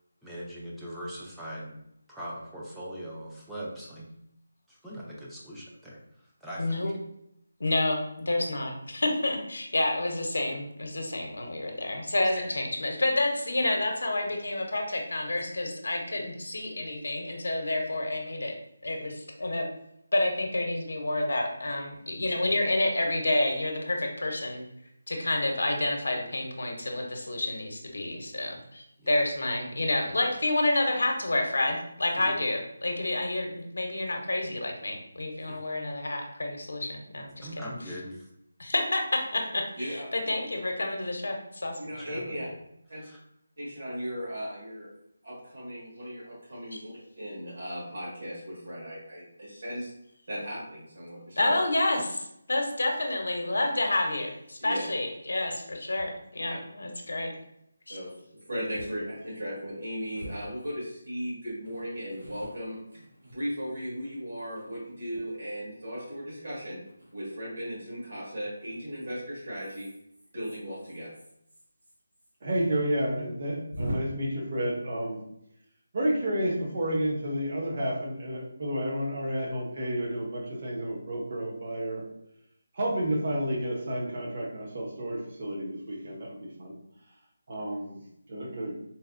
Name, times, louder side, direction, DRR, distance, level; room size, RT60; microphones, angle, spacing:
voice 1, 0.2-1.8 2.1-4.1 4.7-6.9 12.4-12.5 29.0-29.3 32.2-32.4 35.5-35.6 37.4-38.3 41.9-42.5 42.9-43.2, equal, ahead, -7 dB, 0.3 m, -41 dB
voice 2, 6.6-6.9 7.6-18.5 18.8-19.7 20.1-24.6 25.1-37.5 38.6-41.8 51.4-57.3 57.9-58.0, left 2 dB, 85° left, 2 dB, 0.7 m, -29 dB
voice 3, 39.8-40.1 41.8-42.5 42.9-43.1 43.6-44.9 45.2-46.9 47.2-49.9 50.3-51.5 54.6-54.8 56.4-56.6 57.9-58.1 58.5-62.8 63.3-66.8 67.1-69.9 70.3-71.1, equal, 60° right, -7 dB, 1.5 m, -37 dB
sound 1, 56.0-56.1 56.5-56.6 56.8-57.2 58.1-58.3 58.7-58.9 59.2-59.3 60.2-61.1 61.6-63.9 64.4-65.2 66.8-67.1 68.4-68.7 69.5-72.3 72.6-72.7 73.0-73.1 73.7-74.0, equal, 75° right, 1.3 m, -42 dB
voice 4, 72.4-75.2 75.9-82.0 82.7-86.7 87.5-88.0 88.3-88.7, right 1 dB, 35° right, -2 dB, 0.7 m, -31 dB
4.0 x 2.0 x 2.4 m, 0.77 s
figure-of-eight pair, 175°, 0 cm